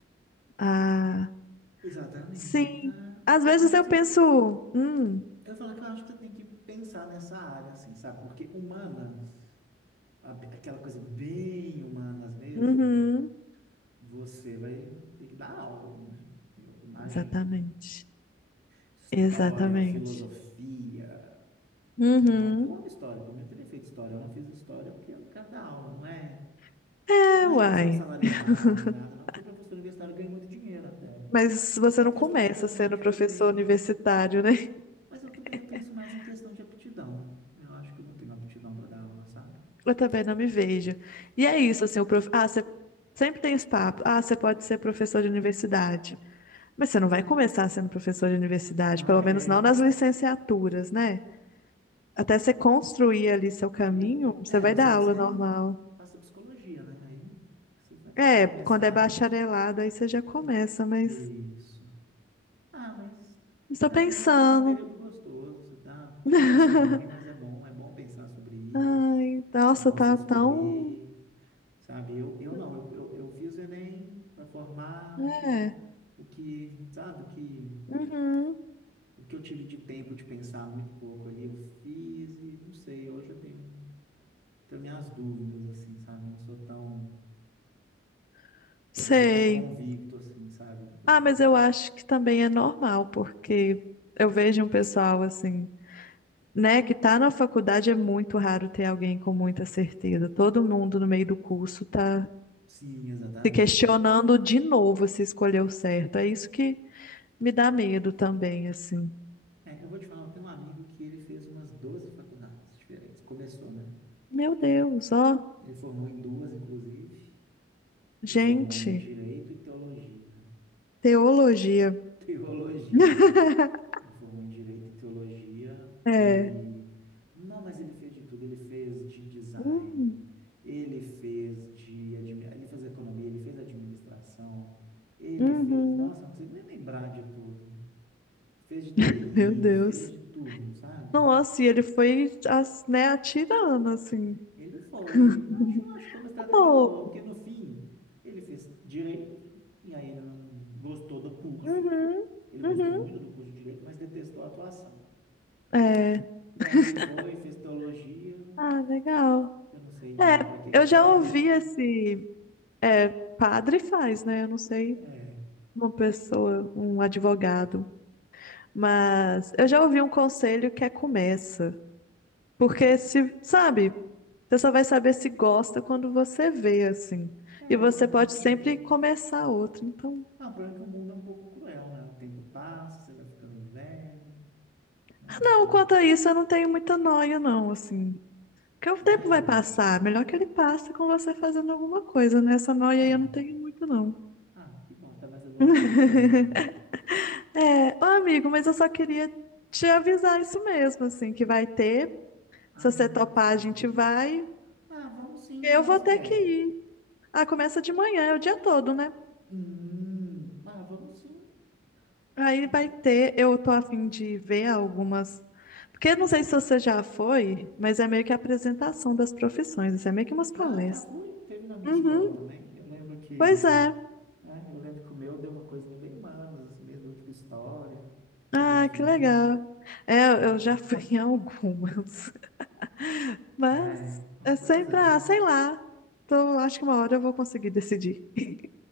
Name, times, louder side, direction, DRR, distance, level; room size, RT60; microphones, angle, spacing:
voice 1, 0.6-1.3 2.5-2.9 3.3-5.3 12.6-13.3 17.1-18.0 19.1-20.0 22.0-22.7 27.1-28.9 31.3-32.5 32.8-34.7 39.9-42.6 43.2-46.2 46.8-51.2 52.2-55.8 58.2-61.1 63.7-64.8 66.3-67.0 68.7-71.0 75.2-75.7 77.9-78.6 89.0-89.6 91.1-93.9 94.2-96.1 96.5-102.3 103.4-109.1 114.3-115.4 118.2-119.0 121.0-122.0 122.9-123.7 126.1-126.5 129.6-130.2 135.4-136.1 139.0-139.9 141.1-144.4 145.1-145.8 146.5-146.9 151.7-152.3 152.6-153.0 155.7-156.2 156.6-157.1 158.6-159.5 160.2-160.4 160.7-162.2 162.8-163.1 163.4-165.0 165.8-167.9 168.4-171.7 172.6-174.0 174.5-177.3 177.7-180.2 185.3-188.2 188.8-194.1 195.6-199.3 199.7-202.1 202.8-204.5 205.6-206.7 207.3-209.1 212.4-215.3 215.7-220.9 221.9-222.4 223.4-223.9 228.5-229.6 229.9-232.3 233.0-234.0 234.4-235.8 236.3-238.6, left 3 dB, 50° left, 14 dB, 0.7 m, -23 dB
voice 2, 1.8-4.0 5.5-9.2 10.2-13.0 14.0-17.5 18.7-21.4 22.3-26.4 27.3-31.3 32.0-33.7 35.1-39.6 48.9-49.7 53.8-54.1 54.5-55.5 56.0-57.4 57.9-58.2 58.5-59.3 61.0-61.9 62.7-63.3 63.9-69.0 69.7-71.2 71.9-75.7 76.2-77.8 79.2-83.8 84.7-87.2 89.0-91.5 102.7-103.7 109.6-113.9 115.6-117.3 118.3-120.5 122.3-123.2 124.0-126.9 127.3-130.2 130.6-134.7 135.2-137.9 138.7-141.2 144.6-147.8 148.2-149.3 149.8-152.0 152.5-155.0 156.6-158.5 159.7-161.6 165.0-165.4 177.6-178.8 180.4-184.4 185.2-186.0 189.0-189.5 192.9-193.4 194.6-196.6 202.7-203.9 204.9-206.4 209.5-211.5 212.6-212.8 220.5-223.8 224.4-228.1 228.5-229.4 230.4-230.8 233.7-235.2, right 1 dB, 60° right, 3 dB, 3.6 m, -41 dB
25.0 x 17.0 x 7.6 m, 0.94 s
head